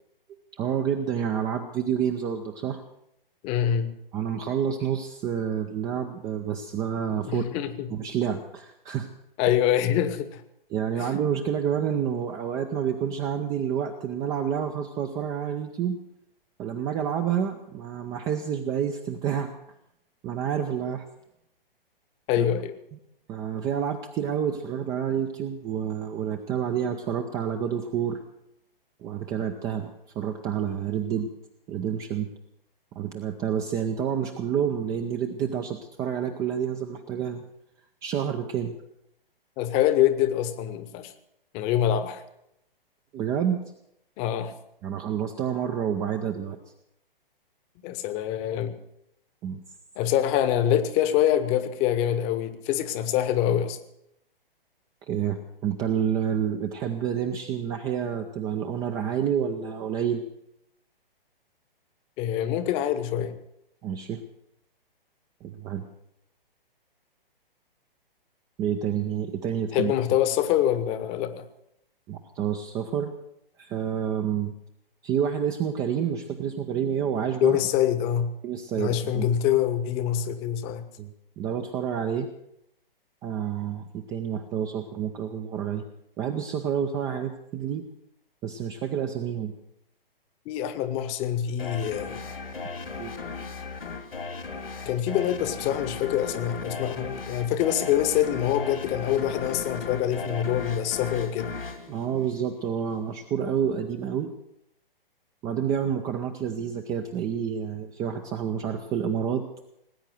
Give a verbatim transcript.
اه جدا، يعني العاب فيديو جيمز قصدك صح؟ امم. انا مخلص نص اللعب بس بقى فور، مش لعب. ايوه ايوه. يعني عندي مشكلة كمان انه اوقات ما بيكونش عندي الوقت ان العب لعبة فادخل اتفرج على اليوتيوب، فلما اجي العبها ما ما احسش باي استمتاع. ما انا عارف اللي هيحصل. ايوه ايوه. ففي العاب كتير قوي اتفرجت عليها على اليوتيوب و... ولعبتها بعديها. اتفرجت على جاد اوف وور، وبعد كده لعبتها. اتفرجت على ريد ديد ريديمشن، وبعد كده لعبتها. بس يعني طبعا مش كلهم، لان ريد ديد عشان تتفرج عليها كلها دي مثلا محتاجة شهر كامل. بس حاجه دي ردت اصلا فشخ من غير ما العبها. بجد اه. انا خلصتها مرة وبعيدها دلوقتي. يا سلام. بصراحه يعني انا لعبت فيها شويه، الجرافيك فيها جامد قوي، الفيزيكس نفسها حلوه قوي اصلا. اوكي، انت ال... ال- بتحب تمشي من ناحية تبقى الاونر عالي ولا قليل؟ إيه، ممكن عادي شويه. ماشي. ايه تاني، ايه تاني تحب بتحب؟ محتوى السفر ولا لا؟ محتوى السفر. أم... في واحد اسمه كريم، مش فاكر اسمه كريم ايه، هو عايش يومي بره. السيد، اه. كريم السيد عايش في اه. انجلترا وبيجي مصر كده ساعات. ده بتفرج عليه. آه في تاني محتوى سفر ممكن اكون بتفرج عليه. بحب السفر أوي، بتفرج على حاجات كتير ليه بس مش فاكر اساميهم. في احمد محسن، في كان في بنات بس بصراحه مش فاكر اسماء اسمائهم يعني، فاكر بس كريم السيد ان هو بجد كان اول واحد اصلا اتفرج عليه في موضوع السفر وكده. اه بالظبط، هو مشهور قوي وقديم قوي. وبعدين بيعمل مقارنات لذيذة كده، تلاقيه آه، في واحد صاحبه مش عارف في الإمارات،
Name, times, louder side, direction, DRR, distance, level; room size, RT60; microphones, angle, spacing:
voice 1, 0.6-2.8 4.1-7.4 7.9-9.1 10.7-16.0 16.6-19.5 20.2-21.1 22.4-22.5 23.3-28.2 29.0-31.3 31.7-32.3 33.0-37.4 38.0-38.7 43.1-43.6 44.8-46.6 49.4-49.6 55.1-60.2 63.8-64.2 65.4-65.8 68.6-69.9 72.1-73.1 73.6-74.5 75.0-77.6 78.4-79.3 81.0-82.3 83.2-85.8 86.2-87.8 88.4-89.5 93.0-93.1 101.9-104.3 105.4-109.4, right 8 dB, 10° right, 6 dB, 0.5 m, -29 dB
voice 2, 3.4-3.9 7.3-7.9 9.4-10.4 11.0-11.1 22.3-22.7 39.6-41.1 41.5-42.2 44.2-44.5 47.8-48.8 50.0-53.8 62.2-63.4 69.7-71.4 77.4-78.3 78.7-80.9 90.5-92.3 94.8-101.5, left 11 dB, 20° left, 12 dB, 1.0 m, -25 dB
sound 1, 91.6-102.9, left 4 dB, 75° left, 2.2 m, -36 dB
19.0 x 9.1 x 7.7 m, 0.79 s
figure-of-eight pair, 125°, 29 cm